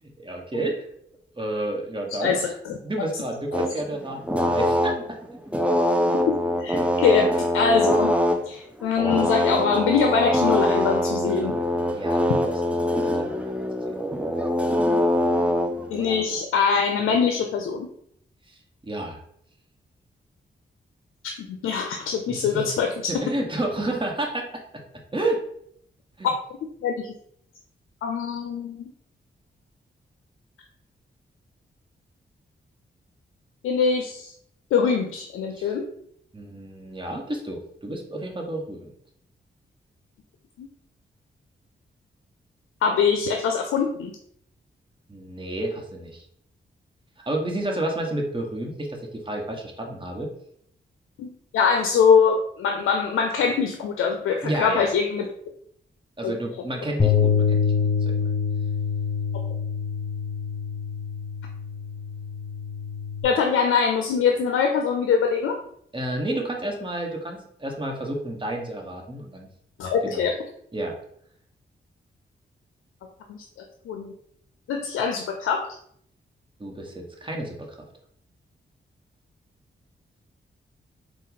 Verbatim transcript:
Ja, okay. Äh, ja, dann Scheiße. du bist dran. Du kannst gerne raten. Okay, also, dann sag ich auch mal, bin ich auf einer Kinoleinwand zu sehen? Bin ich eine männliche Person? Ja. Ja, klingt nicht so überzeugend. Doch. um, bin ich berühmt in dem Film? Ja, bist du. Du bist auf jeden Fall berühmt. Habe ich etwas erfunden? Nee, hast du nicht. Aber beziehungsweise, was meinst du mit berühmt? Nicht, dass ich die Frage falsch verstanden habe. Ja, einfach so, man, man, man kennt mich gut, also verkörper ja, ja. ich irgendwie mit. Also du, man kennt dich gut, man kennt dich gut, sag ich mal. Ja, Tanja, nein, musst du mir jetzt eine neue Person wieder überlegen? Äh, nee, du kannst erstmal, du kannst erstmal versuchen, deinen zu erraten und dann. Okay. Ja. Was kann ich das tun? Sitze ich eine Superkraft? Du bist jetzt keine Superkraft.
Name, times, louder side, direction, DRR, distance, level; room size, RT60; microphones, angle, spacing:
voice 1, 0.0-0.9 1.4-2.5 2.8-5.0 11.9-13.5 18.5-19.2 22.3-22.7 23.1-24.6 25.1-25.4 26.2-26.3 35.5-35.7 36.3-38.9 45.1-46.2 47.3-50.3 54.4-54.9 56.2-57.7 58.0-58.1 65.9-69.5 70.0-70.3 70.7-70.9 76.6-77.8, right 1 dB, 25° right, 1 dB, 1.2 m, -31 dB
sound 1, 3.5-8.4 8.8-16.4, equal, 5° right, 0.6 m, -24 dB
voice 2, 6.6-8.2 8.5-11.5 15.9-17.9 21.5-23.2 26.8-27.1 28.0-28.8 33.6-34.3 34.7-35.8 40.6-40.7 42.8-44.1 51.2-55.2 56.2-56.3 63.2-65.6 69.8-70.3 73.3-73.4 73.9-74.1 74.7-75.7, left 6 dB, 90° left, 4 dB, 0.4 m, -23 dB
Bass guitar, 57.0-63.2, left 6 dB, 35° left, 0.8 m, -25 dB
4.1 x 2.3 x 4.0 m, 0.68 s
supercardioid pair, 45°, 21 cm